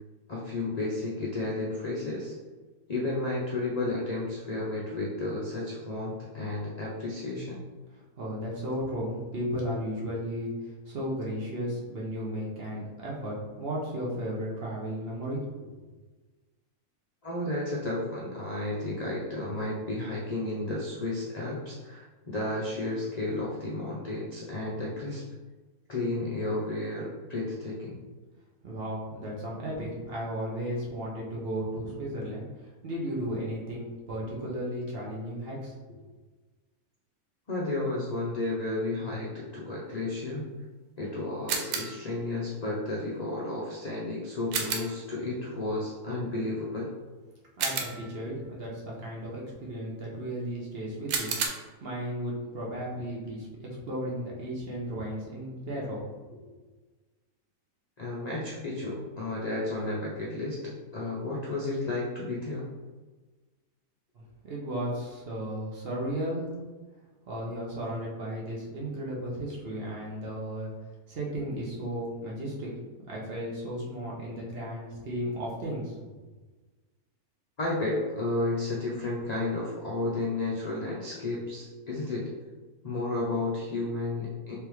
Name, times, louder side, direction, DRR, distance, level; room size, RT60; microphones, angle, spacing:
voice 1, 0.3-2.3 2.9-7.6 17.2-25.2 25.9-28.0 37.5-40.5 41.0-46.9 58.0-62.7 77.6-82.3 82.8-84.6, left 2 dB, 60° left, -5 dB, 0.4 m, -32 dB
voice 2, 8.2-15.7 28.6-36.0 47.6-51.3 51.8-56.0 56.3-56.5 64.1-66.5 67.3-70.7 71.1-72.7 73.1-76.1, equal, 50° right, -4 dB, 0.9 m, -35 dB
sound 1, 41.5-42.1 44.5-45.1 47.6-48.3 51.1-51.5, right 5 dB, 85° right, 1.1 m, -31 dB
3.5 x 3.4 x 3.0 m, 1.3 s
omnidirectional pair, 1.6 m